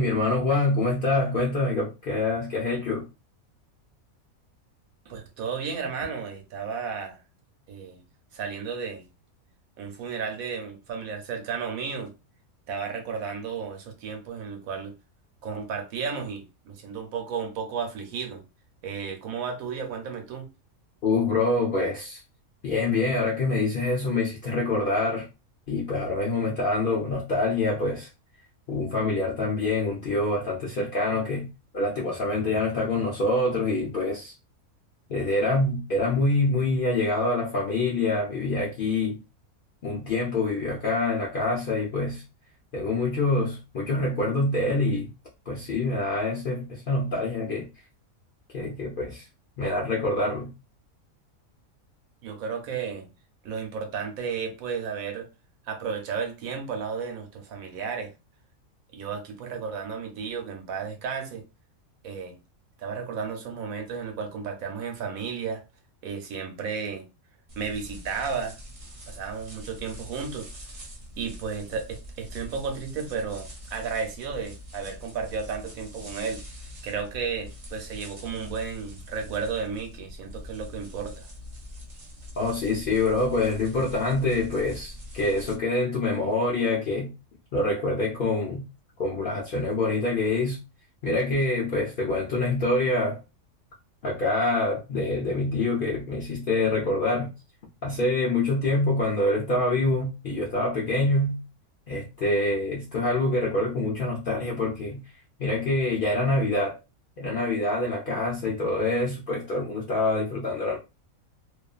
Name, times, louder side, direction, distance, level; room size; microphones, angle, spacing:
voice 1, 0.0-3.1 21.0-22.2 22.6-25.3 25.7-28.1 28.7-34.3 35.1-39.2 39.8-42.2 42.7-45.1 45.5-47.7 48.5-49.3 49.6-50.5 82.4-87.1 87.5-88.7 89.0-90.6 91.0-93.2 94.0-97.3 97.8-101.4 101.9-105.0 105.4-106.8 107.2-110.8, left 2 dB, 60° left, 0.5 m, -26 dB
voice 2, 5.1-7.2 7.7-8.0 8.3-9.0 9.8-12.1 12.7-14.9 15.4-18.4 18.8-20.5 52.2-53.1 53.4-55.3 55.6-58.1 58.9-61.4 62.0-62.4 62.8-65.6 66.0-67.1 67.5-68.6 69.1-70.5 71.2-76.4 76.8-81.3, right 6 dB, 80° right, 1.1 m, -33 dB
Leaves in movement, 67.5-85.5, left 1 dB, 50° right, 0.4 m, -43 dB
2.5 x 2.4 x 2.3 m
omnidirectional pair, 1.5 m